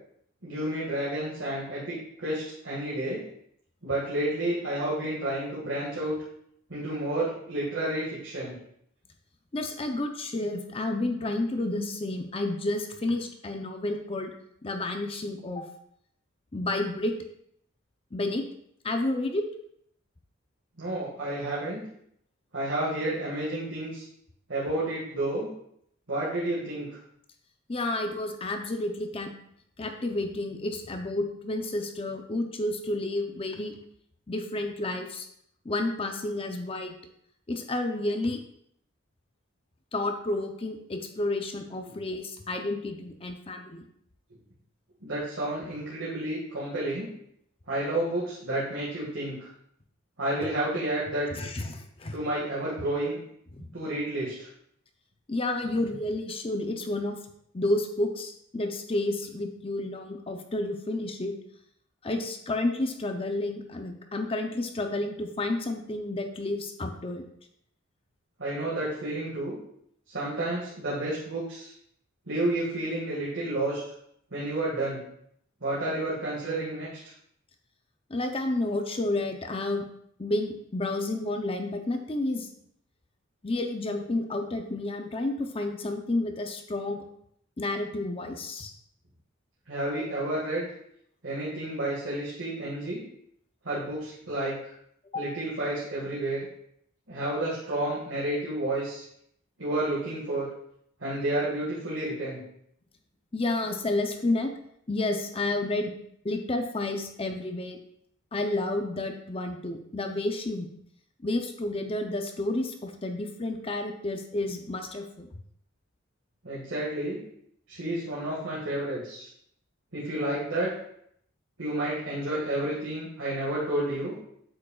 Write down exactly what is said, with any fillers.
give me dragons and epic quests any day, but lately I have been trying to branch out into more literary fiction. That's a good shift. I've been trying to do the same. I just finished a novel called The Vanishing of by Britt Bennett. Have you read it? No, I haven't. I have heard amazing things about it though. What did you think? Yeah, it was absolutely cap- captivating. It's about twin sisters who choose to live very different lives, one passing as white. It's a really thought provoking exploration of race, identity, and family. That sounds incredibly compelling. I love books that make you think. I will have to add that to my ever growing to read list. Yeah, you really should. It's one of those books that stays with you long after you finish it. It's currently struggling. I'm I'm currently struggling to find something that lives up to it. I know that feeling too. Sometimes the best books leave you feeling a little lost when you are done. What are you considering next? Like I'm not sure yet. I've been browsing online, but nothing is really jumping out at me. I'm trying to find something with a strong narrative voice. Have you ever read anything by Celeste Ng? Her books like Little Fires Everywhere have the strong narrative voice you are looking for, and they are beautifully written. Yeah, Celestine. Yes, I have read Little Fires Everywhere. I loved that one too. The way she weaves together the stories of the different characters is masterful. Exactly. She is one of my favorites. If you like that, you might enjoy everything I never told you.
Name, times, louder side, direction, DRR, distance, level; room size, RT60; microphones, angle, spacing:
voice 1, 0.4-3.2 3.8-6.2 6.7-8.5 20.8-21.8 22.5-24.0 24.5-25.5 26.1-27.0 45.0-47.1 47.7-49.4 50.2-51.5 52.1-53.2 53.7-54.5 68.4-69.5 70.1-71.7 72.3-73.8 74.3-75.0 75.6-76.9 89.7-90.7 91.2-93.0 93.6-94.6 95.2-96.4 97.1-99.0 99.6-100.5 101.0-102.4 116.4-117.2 117.7-119.3 119.9-120.7 121.6-124.1, right 1 dB, 65° right, -6 dB, 1.8 m, -30 dB
voice 2, 9.5-14.3 14.6-15.6 16.5-17.1 18.1-18.4 18.8-19.4 27.7-29.3 29.8-33.7 34.3-35.3 35.6-36.9 37.5-38.4 39.9-43.8 51.3-52.2 53.5-53.7 55.3-57.2 57.5-61.3 62.0-67.3 78.1-79.8 80.2-82.5 83.4-87.0 87.6-88.7 95.1-95.2 103.3-104.5 104.9-105.9 106.2-107.8 108.3-110.7 111.2-115.3, left 2 dB, 30° left, 5 dB, 0.6 m, -30 dB
8.6 x 7.2 x 2.4 m, 0.70 s
head